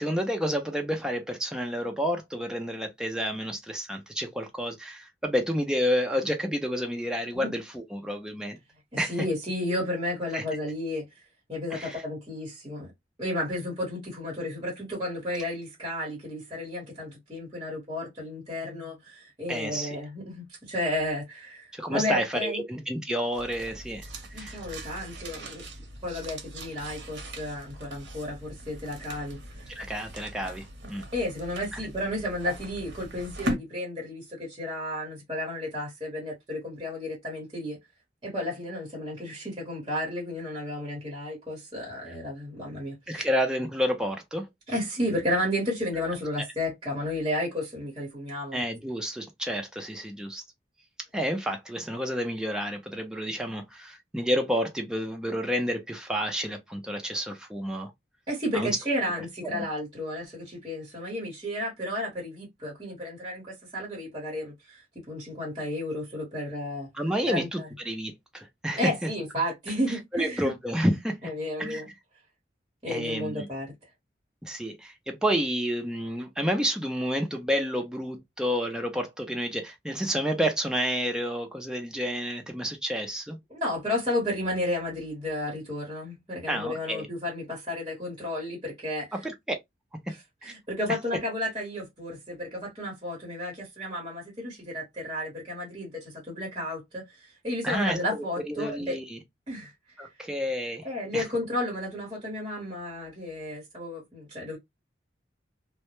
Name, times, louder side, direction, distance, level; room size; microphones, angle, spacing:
voice 1, 0.0-8.6 9.0-9.1 10.3-10.4 11.7-12.0 19.5-20.0 21.7-24.0 24.3-24.6 29.7-31.1 31.7-31.8 43.1-44.5 48.5-50.4 51.1-57.9 58.5-58.8 59.4-59.7 66.9-69.1 69.9-71.3 71.6-71.8 72.9-73.5 74.4-83.4 86.5-87.1 89.2-89.6 90.4-90.5 97.6-99.2 100.0-100.9 101.1-101.2, equal, 5° right, 0.4 m, -30 dB
voice 2, 8.9-11.1 11.5-12.9 13.2-22.6 24.3-25.6 26.0-29.4 31.1-37.8 38.2-43.2 44.7-48.6 58.3-64.8 65.1-66.9 67.3-67.7 68.8-70.5 71.2-71.9 72.8-73.7 83.5-89.2 90.4-99.0 99.5-99.7 100.0-100.1 100.8-104.6, left 1 dB, 25° right, 1.0 m, -32 dB
sound 1, 23.3-33.6, equal, 85° right, 0.7 m, -39 dB
2.1 x 2.0 x 2.9 m
head